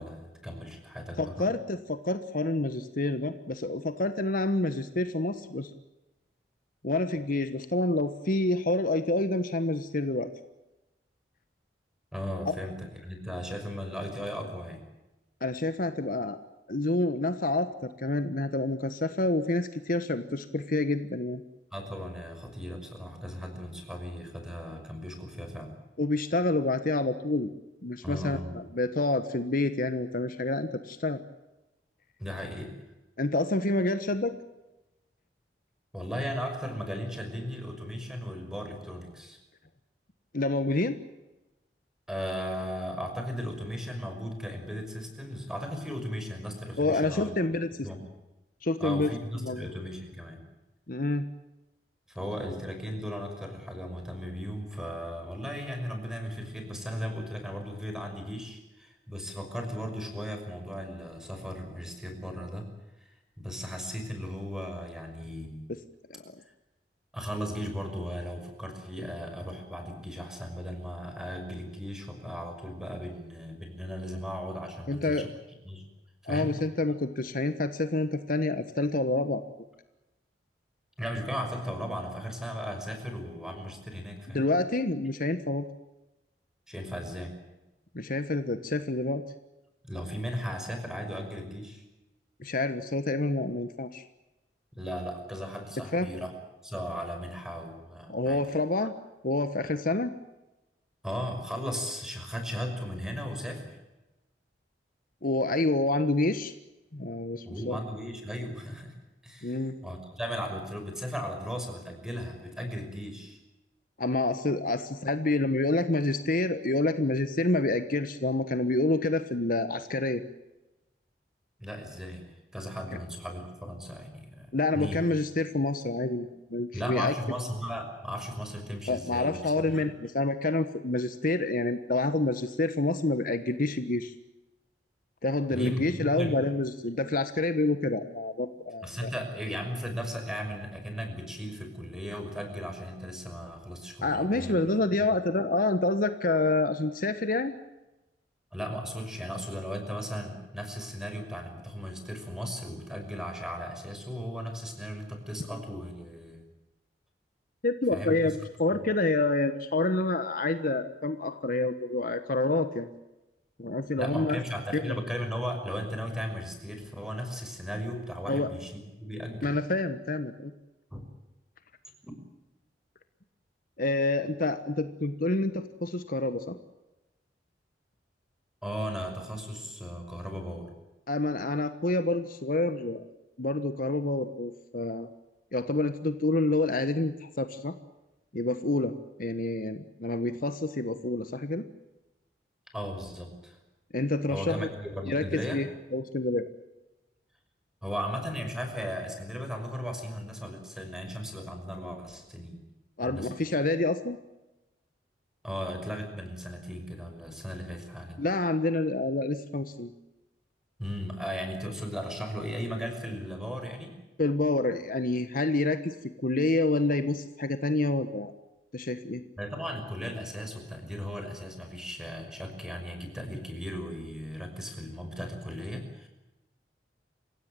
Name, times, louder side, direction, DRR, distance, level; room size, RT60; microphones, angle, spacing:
voice 1, 0.0-1.5 12.1-14.8 21.7-25.8 28.0-28.6 32.2-32.7 35.9-39.4 42.1-47.4 47.8-48.0 48.8-50.4 52.1-62.7 63.0-65.7 67.1-75.3 75.6-75.8 76.2-76.5 81.0-84.5 86.7-87.4 89.8-91.8 94.7-96.3 96.6-98.4 101.0-103.8 107.4-108.9 109.2-113.4 121.6-122.3 122.5-125.0 126.7-129.9 135.5-136.4 138.8-144.7 145.1-145.2 148.5-156.4 157.9-158.2 158.7-158.8 164.0-168.7 169.0-169.6 170.9-171.0 172.0-172.1 178.6-180.7 192.7-193.6 194.3-195.6 197.8-202.6 203.0-203.3 205.4-208.2 210.8-213.9 219.4-226.1, equal, 5° right, 5 dB, 5.9 m, -36 dB
voice 2, 1.2-5.7 6.8-10.3 15.4-16.4 16.7-21.4 26.0-27.5 27.8-28.4 28.7-31.2 33.2-34.3 40.3-41.0 46.8-47.9 48.6-49.1 49.4-49.6 50.9-51.2 65.7-65.8 66.1-66.2 74.9-75.3 76.3-79.4 84.3-85.6 87.9-89.2 92.4-94.0 95.9-96.1 98.1-98.9 99.2-100.1 105.2-106.5 106.9-107.8 109.4-109.8 114.0-120.2 124.5-127.1 128.9-134.1 135.2-139.1 144.0-147.5 157.6-162.9 163.6-164.4 164.7-164.9 168.3-168.5 169.4-170.5 173.8-176.5 181.1-183.0 183.4-185.1 185.5-187.7 188.3-188.9 189.2-191.7 193.9-194.7 195.1-195.7 195.9-196.5 203.0-204.2 208.2-209.9 214.2-215.9 216.2-218.3 218.7-219.2, left 2 dB, 55° left, 10 dB, 1.3 m, -28 dB
28.0 x 16.5 x 9.1 m, 0.98 s
head